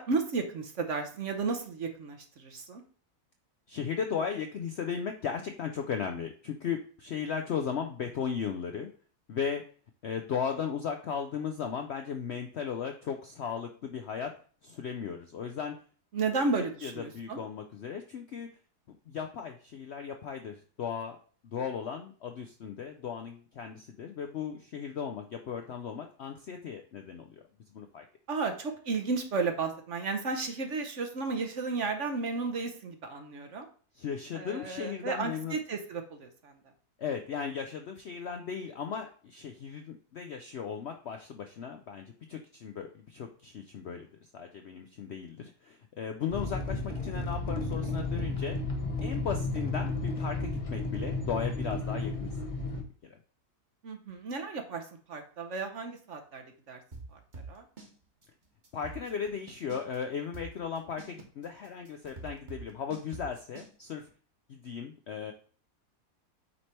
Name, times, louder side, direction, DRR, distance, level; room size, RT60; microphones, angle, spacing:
voice 1, 0.0-2.8 16.1-17.4 28.3-33.7 34.3-36.6 53.8-56.8 57.1-57.2 57.5-57.7, right 4 dB, 55° right, 5 dB, 1.1 m, -33 dB
voice 2, 3.7-8.9 9.3-9.6 10.0-14.3 14.6-15.7 16.8-18.5 18.9-21.2 21.4-27.4 27.7-28.1 34.0-35.6 37.0-44.1 44.3-48.6 49.0-52.3 53.1-53.2 58.7-64.1 64.5-65.3, left 7 dB, 65° left, 5 dB, 0.6 m, -36 dB
sound 1, 46.3-52.8, left 2 dB, 30° left, 0.7 m, -33 dB
sound 2, 56.9-57.9 58.2-58.3 58.6-60.0 60.3-63.7, right 3 dB, 30° right, 1.3 m, -45 dB
8.4 x 3.3 x 4.3 m, 0.42 s
omnidirectional pair, 1.7 m